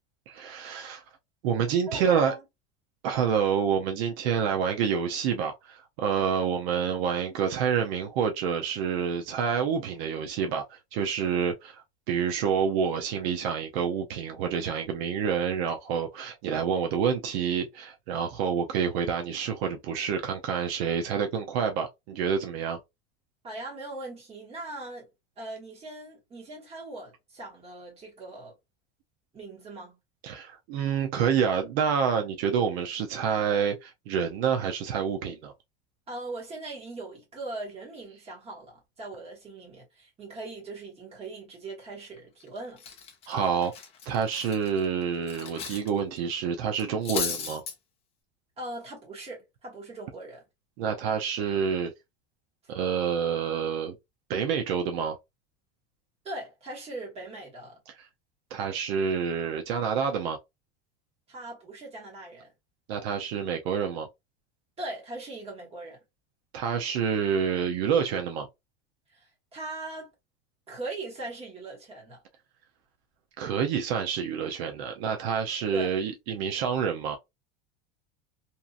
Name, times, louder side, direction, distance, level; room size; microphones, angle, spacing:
voice 1, 0.3-1.0 1.4-2.3 3.0-22.8 30.2-35.5 43.3-43.7 44.1-47.6 50.8-51.9 52.7-54.0 54.3-55.2 57.9-58.1 58.5-60.4 62.9-64.1 66.5-68.5 73.4-77.2, right 7 dB, 65° right, 0.6 m, -28 dB
voice 2, 1.9-2.4 23.4-25.1 25.4-28.5 29.3-30.0 36.1-42.8 48.6-50.4 52.6-52.7 56.2-57.8 58.7-58.8 61.3-62.5 64.8-66.0 69.1-70.1 70.7-72.2 75.7-75.9, right 2 dB, 20° right, 1.3 m, -40 dB
Cutlery silverware, 42.2-42.4 42.8-45.9 46.2-46.3 46.7-47.7, left 6 dB, 20° left, 0.4 m, -36 dB
2.7 x 2.4 x 2.4 m
supercardioid pair, 165°, 33 cm